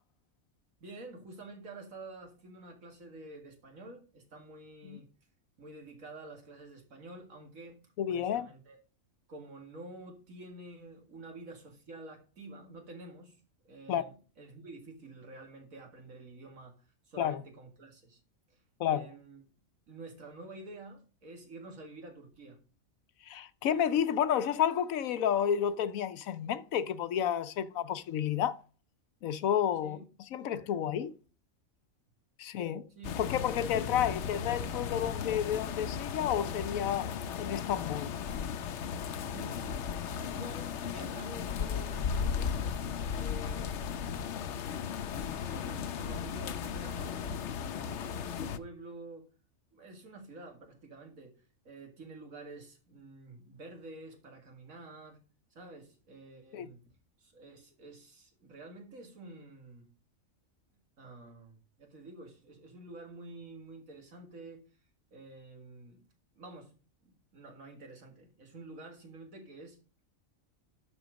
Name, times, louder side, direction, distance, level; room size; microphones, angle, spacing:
voice 1, 0.8-5.1 5.6-8.8 9.3-13.4 13.6-18.2 18.5-18.6 18.9-19.4 19.9-22.6 29.8-30.0 33.0-33.1 33.9-34.1 39.3-39.8 40.3-42.7 43.2-44.3 45.1-47.5 47.8-49.3 49.7-51.4 51.6-55.2 55.5-56.9 57.2-59.9 61.0-64.7 65.1-66.1 66.4-66.8 67.0-69.8, right 2 dB, 80° right, 2.4 m, -49 dB
voice 2, 8.0-8.5 13.9-14.0 17.2-17.4 18.8-19.1 23.3-28.6 29.2-30.0 30.3-31.1 32.4-32.9 33.2-38.2 56.5-56.7, left 9 dB, 85° left, 1.1 m, -31 dB
sound 1, 33.0-48.6, left 7 dB, 65° left, 0.9 m, -36 dB
12.0 x 4.4 x 5.1 m
omnidirectional pair, 1.4 m